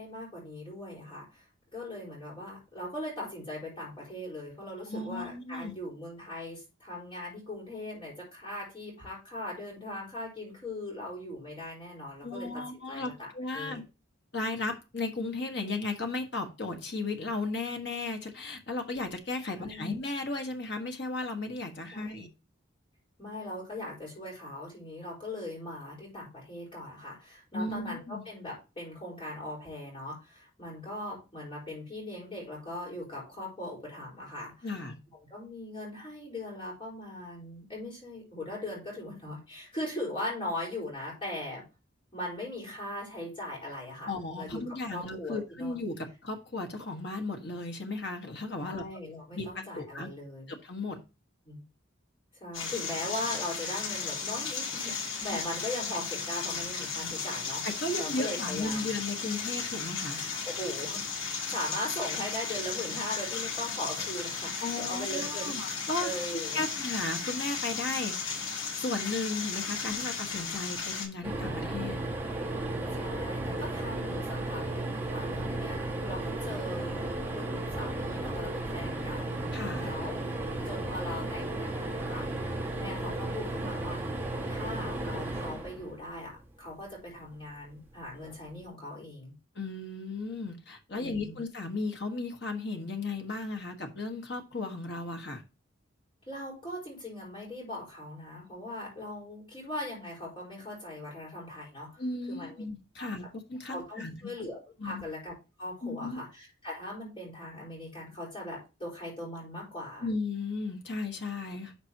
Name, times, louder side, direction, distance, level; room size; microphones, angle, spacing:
voice 1, 0.0-1.5 1.7-12.6 12.9-13.3 13.5-13.8 19.5-19.9 21.9-22.3 23.2-34.7 35.3-41.6 42.1-44.1 44.4-44.6 44.9-45.7 48.6-50.5 51.4-51.6 52.4-57.6 58.0-58.9 60.1-66.6 72.9-77.0 77.3-80.2 80.6-82.4 82.7-84.0 84.5-86.3 86.6-89.3 91.0-91.4 96.3-102.6 103.0-103.1 103.7-110.1, left 1 dB, 25° left, 4.8 m, -40 dB
voice 2, 4.9-5.7 12.2-13.8 14.3-22.3 27.5-28.2 34.6-35.0 44.0-48.8 49.3-50.1 50.5-51.0 55.3-55.4 57.0-57.2 57.6-60.2 64.6-72.0 79.5-79.9 89.5-95.4 102.0-104.1 104.8-105.0 105.8-106.2 110.0-111.7, left 3 dB, 55° left, 1.5 m, -35 dB
sound 1, 52.5-71.1, left 5 dB, 80° left, 6.0 m, -35 dB
sound 2, 71.2-86.5 88.2-88.4 88.6-88.7, right 2 dB, 10° right, 1.8 m, -34 dB
11.5 x 6.0 x 2.9 m
head